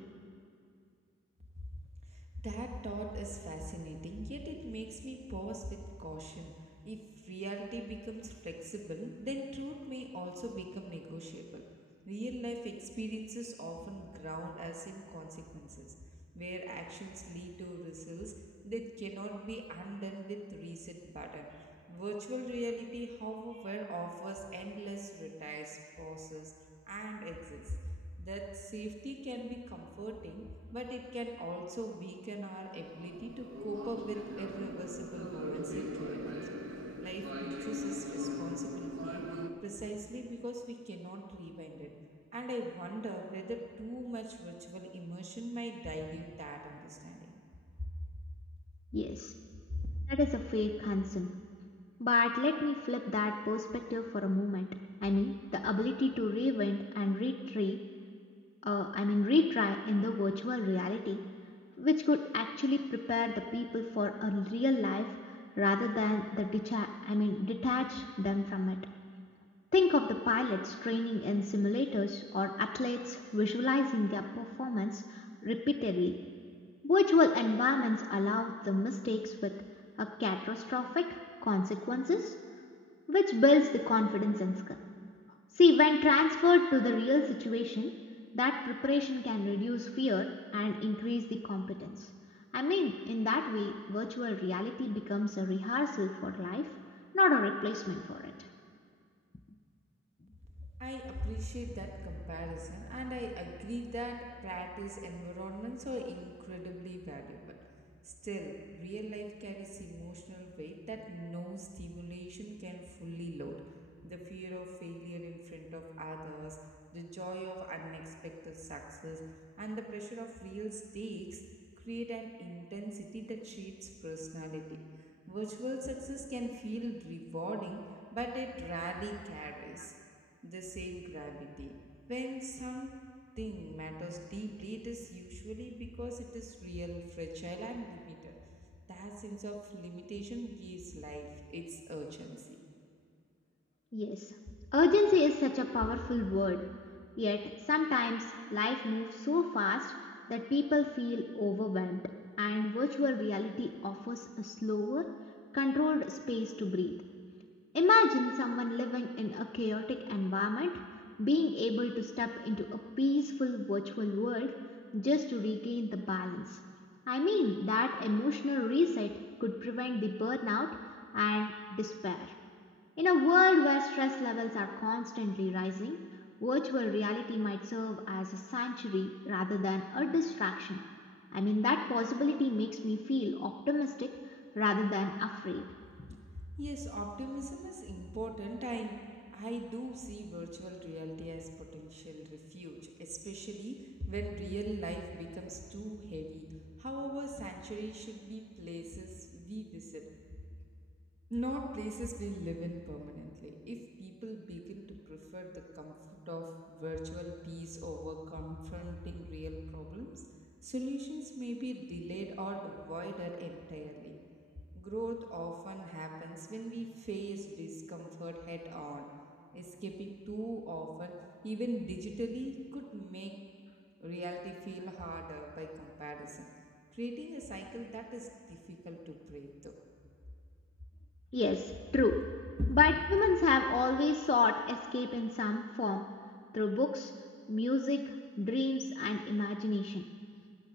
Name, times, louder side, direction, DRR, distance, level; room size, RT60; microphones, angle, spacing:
voice 1, 2.1-6.5 6.8-11.6 12.1-15.8 16.3-18.3 18.6-26.5 26.9-27.8 28.2-30.4 30.7-36.5 37.0-39.2 39.6-41.9 42.3-47.4 47.8-47.9 49.8-49.9 100.6-107.6 108.0-113.7 114.0-116.6 116.9-119.2 119.6-121.4 121.8-127.8 128.1-130.1 130.4-131.7 132.1-132.9 133.4-138.3 138.9-142.4 186.1-186.2 186.6-189.0 189.3-196.5 196.8-200.0 201.3-210.1 210.6-214.1 214.7-219.0 219.5-221.1 221.4-223.3 224.0-226.4 226.9-229.7 232.6-232.8, right 1 dB, 35° right, 3 dB, 1.0 m, -42 dB
sound 1, 32.7-39.5, left 1 dB, 85° right, 0.9 m, -40 dB
voice 2, 48.9-49.3 50.1-51.3 52.0-54.7 55.0-57.8 58.6-61.2 61.8-68.8 69.7-76.1 76.8-79.5 80.0-82.3 83.1-84.8 85.6-87.9 88.3-92.1 92.5-96.7 97.1-98.5 143.9-144.3 144.7-146.6 147.2-147.4 147.7-149.9 150.3-152.0 152.4-155.0 155.5-156.9 157.7-160.7 161.2-164.5 164.9-166.6 167.1-169.1 169.4-170.7 171.1-172.3 173.0-176.0 176.4-180.8 181.3-185.6 186.1-186.2 231.3-232.2 232.7-236.0 236.5-237.1 237.5-240.0, left 3 dB, 30° left, 2 dB, 0.4 m, -30 dB
sound 2, 101.7-108.8, equal, 55° right, 2.7 m, -52 dB
18.0 x 9.6 x 6.6 m, 2.3 s
head